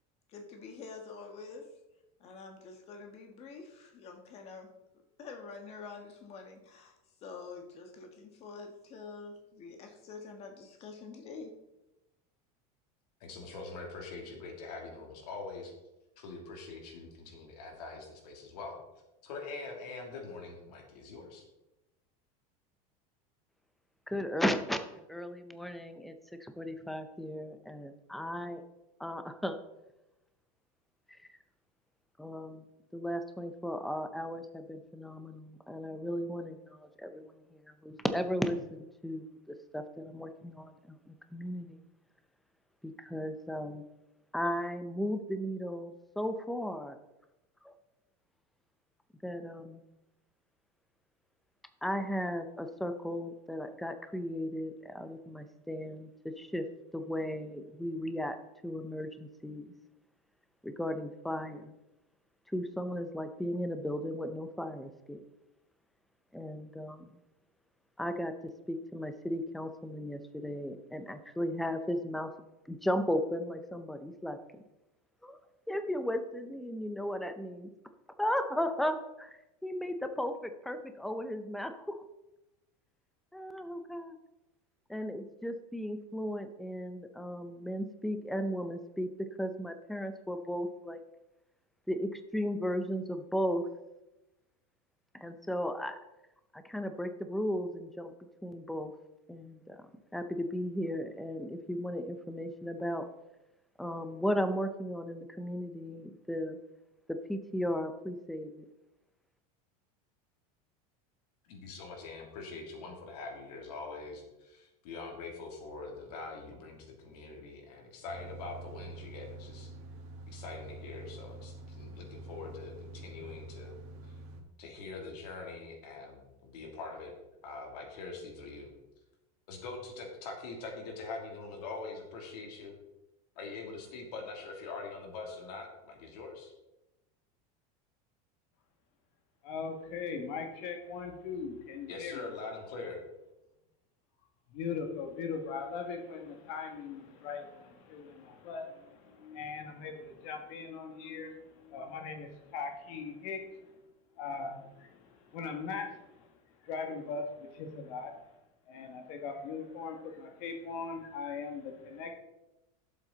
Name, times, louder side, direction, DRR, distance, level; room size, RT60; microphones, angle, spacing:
voice 1, 0.3-1.7 2.2-4.7 5.2-6.9 7.2-11.5, left 4 dB, 30° left, 4 dB, 1.6 m, -47 dB
voice 2, 13.2-15.7 16.2-18.8 19.2-21.4 111.4-119.7 120.3-123.8 124.0-124.2 124.6-127.1 127.4-128.7 129.5-132.7 133.3-136.5 141.9-143.0, left 3 dB, 80° left, 1 dB, 2.8 m, -43 dB
voice 3, 24.1-28.6 29.0-29.6 32.2-32.6 32.9-41.8 42.8-43.8 44.3-47.0 47.6-47.7 49.2-49.8 51.8-56.7 56.9-58.4 58.6-59.7 60.6-61.7 62.5-65.2 66.3-67.1 68.0-68.3 68.7-72.3 72.7-74.6 75.2-75.4 75.7-77.7 78.2-82.0 83.3-84.2 84.9-91.0 91.9-93.7 95.1-96.0 96.5-98.1 98.4-98.9 99.3-99.9 100.1-103.1 103.8-106.6 107.3-108.6, equal, ahead, 8 dB, 0.5 m, -36 dB
sound 1, 118.1-124.4, right 2 dB, 55° right, 1.7 m, -47 dB
voice 4, 139.4-142.2 144.5-153.7 154.2-158.3 158.7-162.1, left 5 dB, 60° left, 4 dB, 1.9 m, -40 dB
12.0 x 7.3 x 3.9 m, 0.95 s
supercardioid pair, 165°, 20 cm